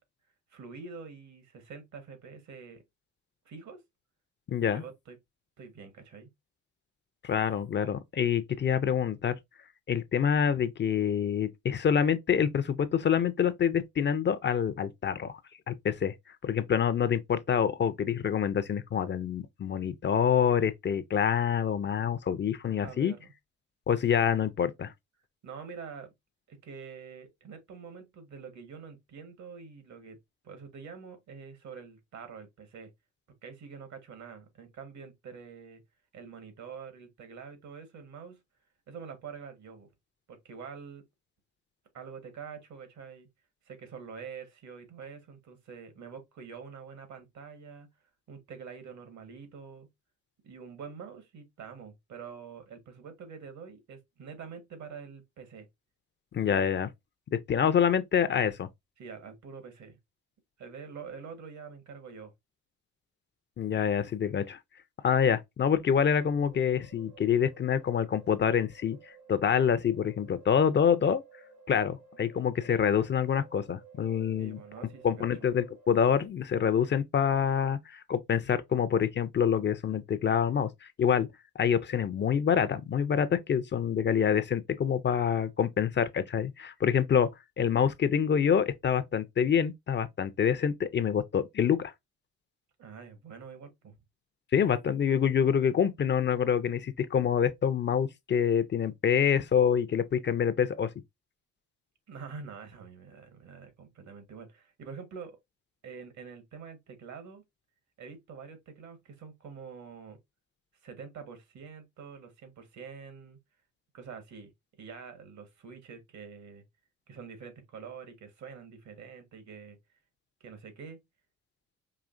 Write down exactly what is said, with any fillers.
fluido y sesenta F P S fijos, Ya, yo estoy, estoy bien, ¿cachai? claro, claro. Eh, ¿qué te iba a preguntar? El tema de que es solamente, el presupuesto solamente lo estoy destinando al, al tarro, al, al P C. Por ejemplo, no, no te importa o, o querés recomendaciones como del monitor, este, teclado, mouse, audífono y A así, ver, o eso ya no importa. no, mira, es que en estos momentos de lo que yo no entiendo y lo que por eso te llamo es sobre el tarro del P C, porque ahí sí que no cacho nada. En cambio, entre el monitor, el teclado y todo eso, el mouse, eso me las puedo arreglar yo, po, porque igual algo te cacho, ¿cachai? Sé que son los hercios y todo eso, entonces me busco yo una buena pantalla, un tecladito normalito y un buen mouse y estamos. Pero el presupuesto que te doy es netamente para el P C, Ya, ya, ya. Destinado solamente a eso. sí, al, al puro P C. El, de- lo- el otro ya me encargo yo. Ya, ya, sí te cacho. Ah, ya. No, porque igual era como que si queréis destinar como al computador en sí, total, así, por ejemplo, todo, todo, todo, claro, ahí como que se reducen algunas cosas. Sí, El- bueno, com- sí, sí, cacho. componentes del computador se reducen para compensar, como por ejemplo lo que son el teclado, el mouse. Igual, hay opciones muy baratas, muy baratas que son de calidad decente como para compensar, ¿cachai? Por ejemplo, el mouse que tengo yo está bastante bien, está bastante decente y me costó diez lucas. Ah, es bueno igual, pues. Sí, bastante, yo, yo creo que cumple, no, no creo que necesites como de estos mouse que tienen peso y que les puedes cambiar el peso, o sí. No, no, eso a mí me da, me da completamente igual. Y por ejemplo, en, en el tema del teclado, he visto varios teclados que son como setenta por ciento, los cien por ciento, cosas así. Y ya los switches que, que son diferentes colores y que suenan diferentes y que, que no sé qué.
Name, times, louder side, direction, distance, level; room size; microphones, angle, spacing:
voice 1, 0.5-2.8 3.4-3.8 4.7-5.2 5.6-6.3 22.8-23.3 25.4-26.1 26.5-30.2 30.4-32.9 33.4-35.8 36.1-38.4 38.9-39.9 40.3-41.0 41.9-43.3 43.6-47.9 48.3-49.9 50.4-55.7 59.0-60.0 60.6-62.3 74.4-75.3 92.8-93.9 102.1-105.4 105.8-107.4 108.0-110.2 110.8-113.4 113.9-114.5 114.8-116.6 117.1-119.8 120.4-121.0, right 6 dB, 65° right, 1.4 m, -46 dB
voice 2, 4.5-4.8 7.2-9.4 9.9-15.4 15.7-16.1 16.4-23.1 23.9-24.9 56.3-56.9 57.3-58.7 63.6-64.6 65.0-69.0 69.3-71.2 71.7-74.6 75.0-81.3 81.6-87.3 87.6-91.9 94.5-100.9, left 8 dB, 35° left, 0.5 m, -26 dB
sound 1, 65.9-76.3, right 5 dB, 85° right, 1.7 m, -55 dB
4.9 x 2.7 x 2.5 m
cardioid pair, 90°, 30 cm